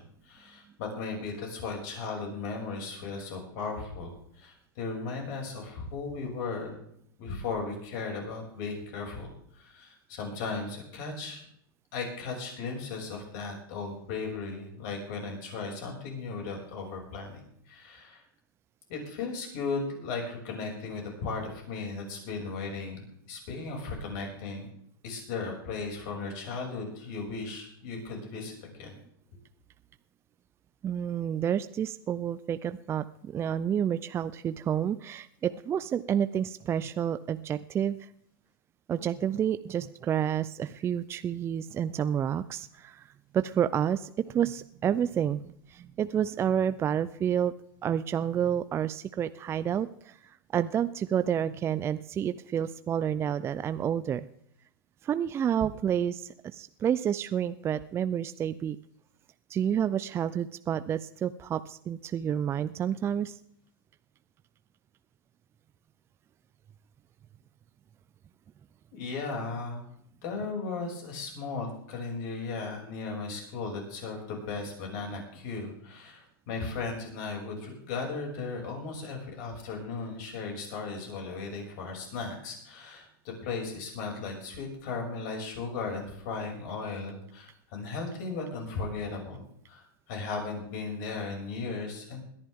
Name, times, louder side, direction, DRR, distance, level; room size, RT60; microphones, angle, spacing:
voice 1, 0.0-6.8 7.2-11.4 11.9-18.2 18.9-24.7 25.0-28.9 68.9-69.9 70.2-92.2, left 4 dB, 55° left, 1 dB, 6.5 m, -36 dB
voice 2, 30.8-38.1 38.9-43.1 43.3-47.5 47.8-54.3 55.0-58.8 59.5-63.4, right 9 dB, 20° right, 13 dB, 0.5 m, -29 dB
21.0 x 11.0 x 3.6 m, 0.69 s
hypercardioid pair, 125°, 12 cm